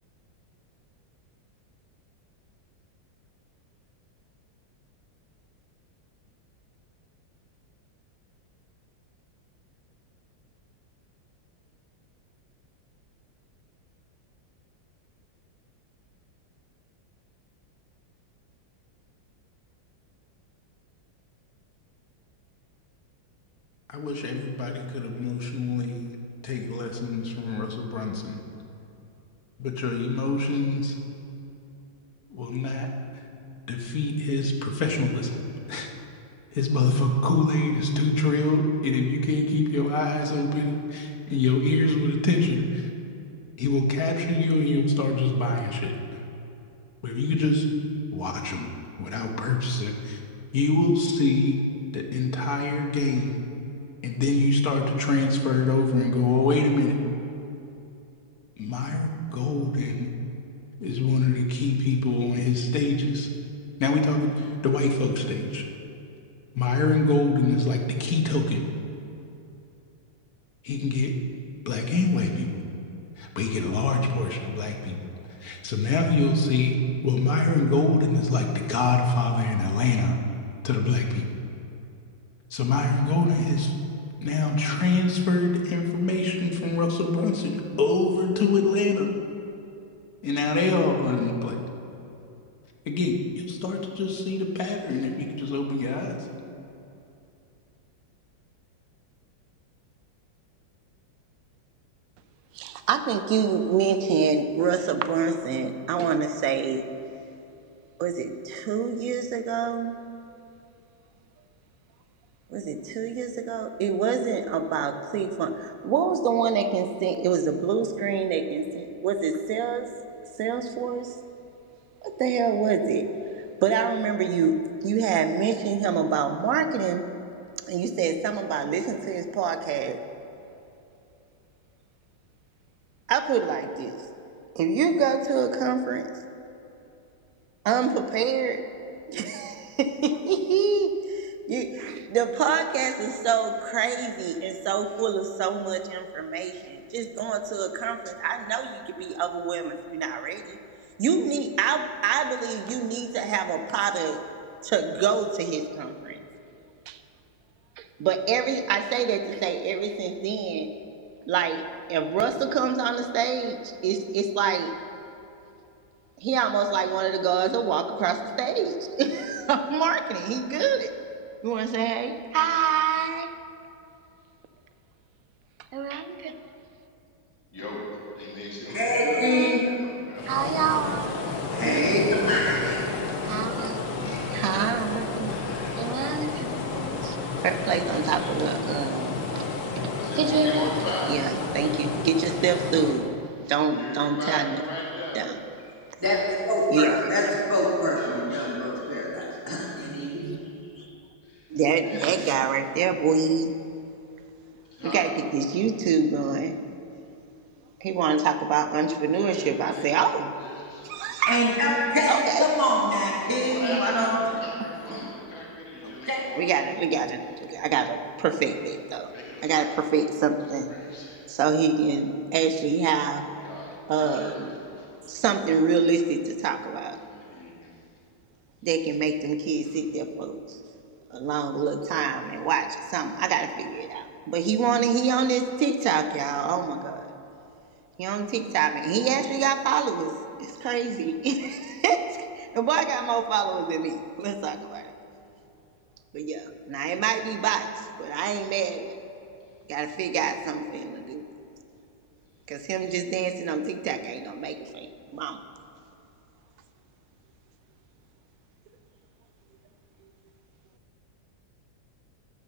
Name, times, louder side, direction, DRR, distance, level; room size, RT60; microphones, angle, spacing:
voice 1, 23.9-26.0 26.4-28.4 29.6-30.9 32.3-32.9 33.7-35.3 35.7-35.9 36.5-42.9 43.6-46.2 47.0-47.6 48.1-48.7 49.0-50.2 50.5-51.6 51.9-53.4 54.0-57.0 58.6-60.1 60.8-63.3 63.8-65.6 66.5-68.6 70.6-71.1 71.7-72.6 73.2-75.0 75.4-76.7 77.0-80.2 80.6-81.3 82.5-83.7 84.2-89.1 90.2-91.6 92.9-96.2, left 3 dB, 55° left, 3 dB, 1.2 m, -24 dB
voice 2, 102.5-106.8 108.0-110.0 112.5-119.9 120.4-121.1 122.0-123.1 123.4-127.1 127.7-130.0 133.1-134.0 134.6-136.1 137.6-138.6 139.1-150.6 151.0-154.2 154.6-156.2 156.9-157.0 157.8-160.7 161.3-161.6 161.9-164.7 166.2-170.9 171.4-173.3 175.7-176.3 179.0-179.6 180.3-181.1 181.6-181.9 183.2-185.3 185.7-187.2 187.4-189.5 189.8-190.7 191.1-193.1 193.5-194.6 195.1-195.4 196.7-197.1 200.2-200.4 201.5-203.5 204.8-206.6 207.8-210.3 210.8-211.4 212.1-212.5 216.4-219.1 219.4-220.7 221.3-223.3 223.9-224.5 225.1-227.0 228.6-230.6 231.1-237.1 238.0-240.1 240.4-242.1 242.4-244.9 246.1-247.7 248.0-249.0 249.7-251.2 252.5-255.4, right 7 dB, 85° right, 9 dB, 0.7 m, -26 dB
voice 3, 178.1-180.3 181.3-181.4 184.0-184.2 185.2-185.9 186.5-187.1 187.5-188.8 189.2-191.2 191.6-191.9 192.3-192.6 193.5-195.3 198.0-198.6 200.1-200.4 201.2-202.2 204.8-205.0 209.1-209.9 210.4-212.3 213.0-216.7 219.1-219.7 220.7-221.2 222.5-222.6 223.1-225.4 227.0-227.7 229.6-229.8, left 1 dB, 15° left, -4 dB, 1.5 m, -38 dB
voice 4, 178.7-179.6 181.5-182.8 196.0-200.2 200.8-200.9 211.3-214.4 214.9-215.1 215.8-216.2, left 1 dB, 15° right, -4 dB, 1.1 m, -25 dB
sound 1, 180.2-193.1, left 4 dB, 80° left, 1.7 m, -31 dB
12.5 x 5.5 x 6.9 m, 2.8 s
omnidirectional pair, 2.2 m